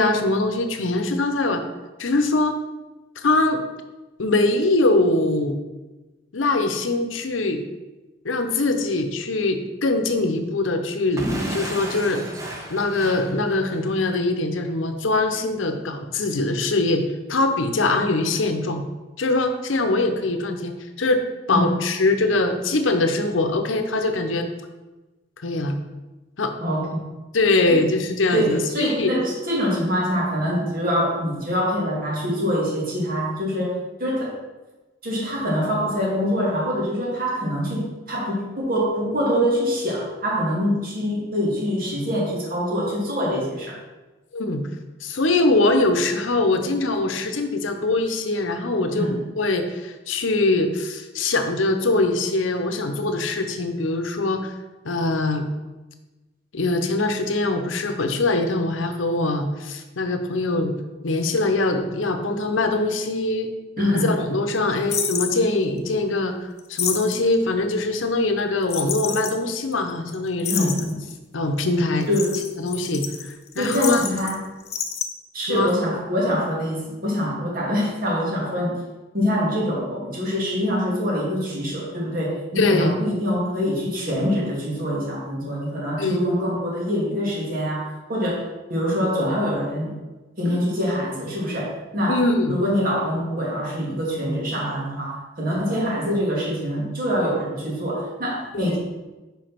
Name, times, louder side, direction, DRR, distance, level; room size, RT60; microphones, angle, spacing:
voice 1, 0.0-1.6 2.0-2.6 3.2-3.6 4.2-5.6 6.3-7.6 8.2-12.3 12.7-17.0 17.3-18.8 19.2-21.2 21.5-24.5 25.4-25.7 26.4-26.5 27.3-29.1 44.3-44.6 45.0-54.5 54.8-55.4 56.5-60.8 61.0-63.5 63.8-66.3 66.7-70.7 71.3-72.1 72.6-74.1 75.5-75.7 82.6-82.9 86.0-86.2 92.1-92.6 98.5-98.8, left 2 dB, 90° left, 7 dB, 0.8 m, -22 dB
Explosion / Shatter, 11.2-13.9, right 1 dB, 15° right, 1.0 m, -31 dB
voice 2, 26.6-27.1 27.6-27.8 28.3-34.4 35.0-43.8 48.9-49.2 63.8-64.2 70.5-71.0 72.1-72.4 73.6-74.4 75.3-78.8 79.1-90.0 90.4-92.2 92.5-98.8, equal, 50° right, -4 dB, 2.3 m, -24 dB
sound 1, 64.9-65.3 66.6-67.3 68.7-69.4 69.7-69.8 70.1-70.2 70.4-71.1 72.0-74.4 74.6-75.1, left 7 dB, 35° left, 0.6 m, -29 dB
5.1 x 5.0 x 5.9 m, 1.1 s
head